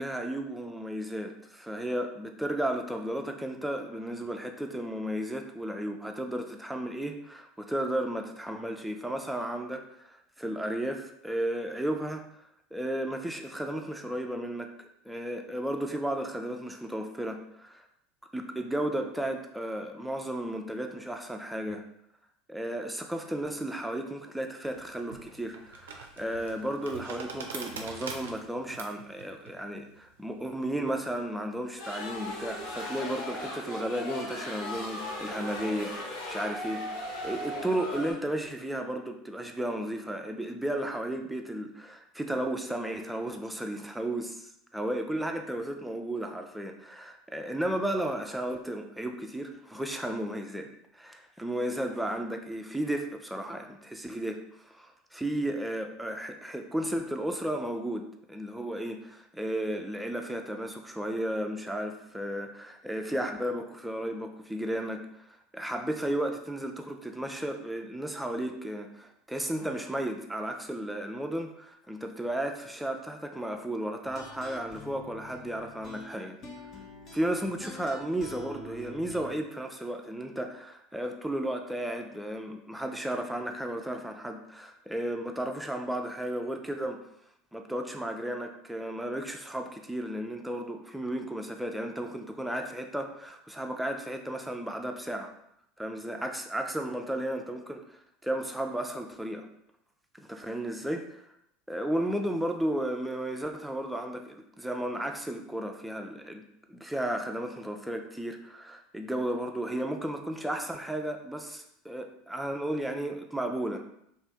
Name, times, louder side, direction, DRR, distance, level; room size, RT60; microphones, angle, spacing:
voice 1, 0.0-12.2 12.7-17.8 18.3-21.8 22.5-76.4 77.1-87.0 87.5-95.3 95.8-99.5 100.1-101.3 101.7-106.4 106.7-113.8, right 1 dB, 5° right, 4 dB, 0.4 m, -34 dB
sound 1, 24.6-31.3, right 4 dB, 80° right, 0.3 m, -44 dB
sound 2, 31.8-38.1, left 1 dB, 75° left, 0.9 m, -37 dB
sound 3, 74.0-79.3, left 2 dB, 40° left, 0.7 m, -46 dB
2.5 x 2.1 x 3.3 m, 0.74 s
hypercardioid pair, 75°, 0 cm